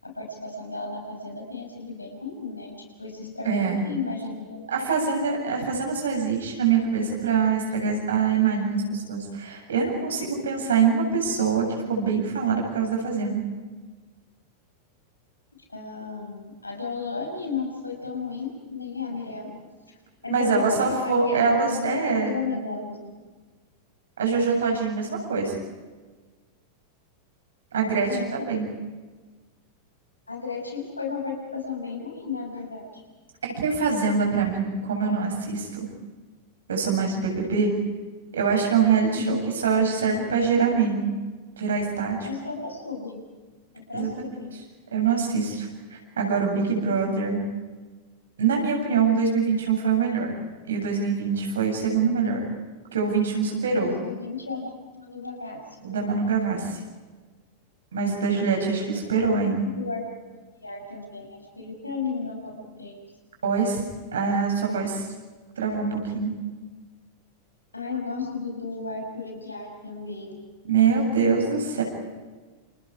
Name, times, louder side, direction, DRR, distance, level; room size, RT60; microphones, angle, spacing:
voice 1, 0.0-2.7 3.0-4.7 15.7-19.5 20.2-23.1 28.0-28.3 30.3-33.0 39.1-39.4 42.2-43.2 43.7-44.5 53.7-55.6 59.1-60.0 60.5-63.0 67.7-70.4, left 4 dB, 80° left, 1 dB, 6.3 m, -34 dB
voice 2, 3.4-3.8 4.7-13.4 20.3-22.3 24.2-25.5 27.7-28.7 33.4-35.9 36.7-37.7 38.3-41.1 41.6-42.2 43.9-44.3 44.9-47.5 48.4-50.3 50.7-52.4 52.9-54.0 55.8-56.8 57.9-59.6 63.4-63.8 64.1-65.1 65.6-66.3 70.6-71.8, right 5 dB, 65° right, 1 dB, 7.6 m, -24 dB
29.5 x 29.0 x 4.9 m, 1.3 s
figure-of-eight pair, 90°, 0 cm